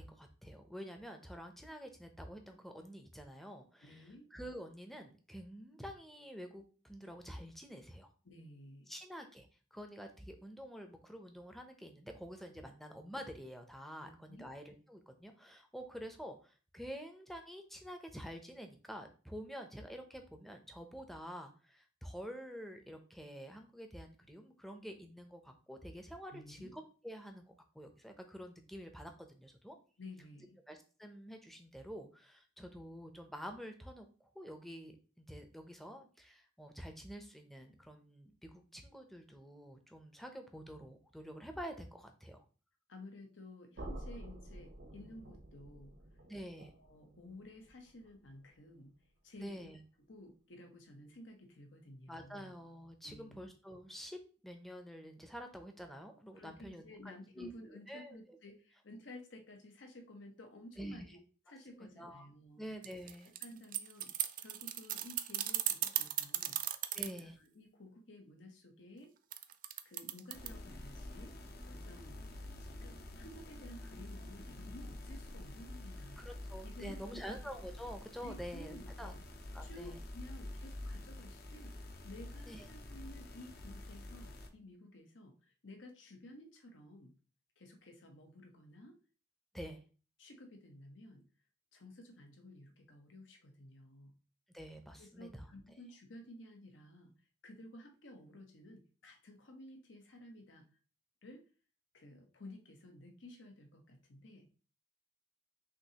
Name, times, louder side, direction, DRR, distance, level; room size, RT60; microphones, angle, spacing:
voice 1, 0.0-8.1 8.9-29.8 30.7-42.4 46.3-46.7 49.4-49.8 52.1-58.4 60.8-61.2 61.7-62.3 62.6-63.3 66.9-67.4 76.2-79.1 79.5-80.0 82.5-82.7 89.5-89.8 94.5-95.5, equal, ahead, 4 dB, 0.5 m, -48 dB
voice 2, 3.8-4.3 8.2-8.9 14.0-14.5 26.3-26.7 30.0-30.6 42.9-46.0 46.8-49.0 49.2-49.7 50.1-52.5 53.0-53.4 56.4-61.2 61.5-62.6 63.4-64.1 64.4-66.6 67.0-69.1 69.8-71.3 71.7-72.2 72.6-76.3 76.6-77.2 78.2-79.2 79.6-81.7 82.0-87.1 87.6-89.0 90.2-91.3 91.7-94.2 95.0-97.1 97.4-100.6 101.2-101.4 101.9-104.5, left 1 dB, 85° left, 3 dB, 1.0 m, -54 dB
sound 1, 43.7-49.6, right 1 dB, 75° right, 0.8 m, -51 dB
sound 2, 62.8-67.2 69.3-70.5, right 13 dB, 45° right, 0.3 m, -36 dB
sound 3, 70.3-84.5, left 1 dB, 55° left, 0.7 m, -48 dB
6.2 x 2.8 x 2.8 m, 0.37 s
head